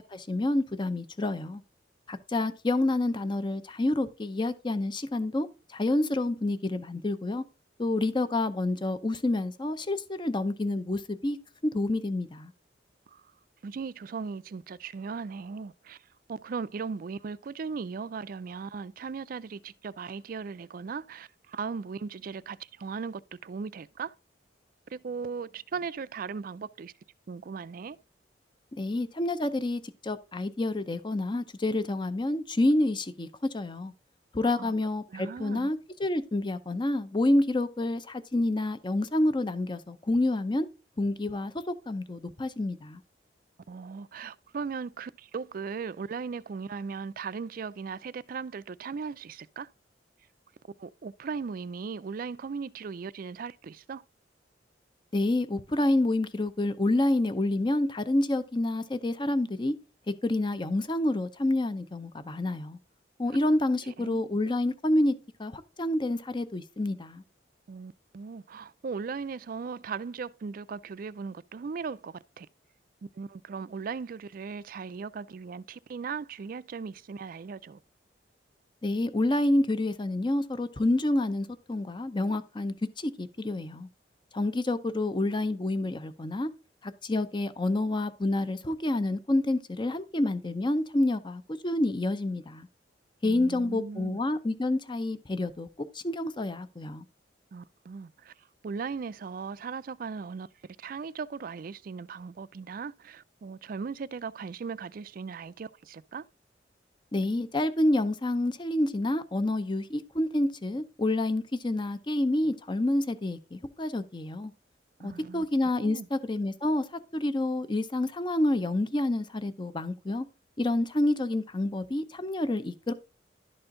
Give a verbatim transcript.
하시면 부담이 줄어요. 각자 기억나는 단어를 자유롭게 이야기하는 시간도 자연스러운 분위기를 만들고요. 또 리더가 먼저 웃으면서 실수를 넘기는 모습이 큰 도움이 됩니다. 분위기 조성이 진짜 중요하네. 어, 그럼 이런 모임을 꾸준히 이어가려면 참여자들이 직접 아이디어를 내거나 다음 모임 주제를 같이 정하는 것도 도움이 될까? 그리고 추천해줄 다른 방법도 있을지 궁금하네. 네, 참여자들이 직접 아이디어를 내거나 주제를 정하면 주인의식이 커져요. 아, 돌아가며 그렇구나. 발표나 퀴즈를 준비하거나 모임 기록을 사진이나 영상으로 남겨서 공유하면 동기와 소속감도 높아집니다. 어, 그러면 그 기록을 온라인에 공유하면 다른 지역이나 세대 사람들도 참여할 수 있을까? 그리고 오프라인 모임이 온라인 커뮤니티로 이어지는 사례도 있어? 네, 오프라인 모임 기록을 온라인에 올리면 다른 지역이나 세대 사람들이 댓글이나 영상으로 참여하는 경우가 많아요. 어, 이런 그래. 방식으로 온라인 커뮤니티가 확장된 사례도 있습니다. 어, 어, 온라인에서 다른 지역 분들과 교류해보는 것도 흥미로울 것 같아. 음, 그럼 온라인 교류를 잘 이어가기 위한 팁이나 주의할 점이 있으면 알려줘. 네, 온라인 교류에서는요, 서로 존중하는 소통과 명확한 규칙이 필요해요. 정기적으로 온라인 모임을 열거나 각 지역의 언어와 문화를 소개하는 콘텐츠를 함께 만들면 참여가 꾸준히 이어집니다. 개인정보 음, 보호와 의견 차이 배려도 꼭 신경 써야 하고요. 아, 아. 온라인에서 사라져가는 언어를 창의적으로 알릴 수 있는 방법이나 어, 젊은 세대가 관심을 가질 수 있는 아이디어가 있을까? 네, 짧은 영상 챌린지나 언어 유희 콘텐츠, 온라인 퀴즈나 게임이 젊은 세대에게 효과적이에요. 어, 아, 틱톡이나 그래. 인스타그램에서 사투리로 일상 상황을 연기하는 사례도 많고요. 이런 창의적인 방법이 참여를 이끌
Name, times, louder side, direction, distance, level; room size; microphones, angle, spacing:
voice 1, 0.1-1.6 2.1-5.5 5.7-7.4 7.8-11.4 11.6-12.5 28.8-33.3 33.5-33.9 34.3-40.7 41.0-43.0 55.1-59.7 60.2-62.8 63.2-65.1 65.4-67.2 78.8-83.9 84.3-86.5 86.8-92.7 93.2-95.7 95.9-97.0 107.1-114.5 115.0-116.8 117.1-120.2 120.6-122.9, left 1 dB, 25° left, 0.6 m, -28 dB
voice 2, 13.6-16.0 16.3-24.1 24.9-26.9 27.3-28.0 34.4-34.7 35.1-35.7 43.7-49.7 50.8-54.0 64.0-64.3 67.7-72.5 73.1-77.8 93.2-94.2 97.5-98.3 98.6-100.5 100.8-106.3 115.0-115.4 115.8-116.1, right 5 dB, 50° right, 0.4 m, -38 dB
11.5 x 4.3 x 3.7 m
head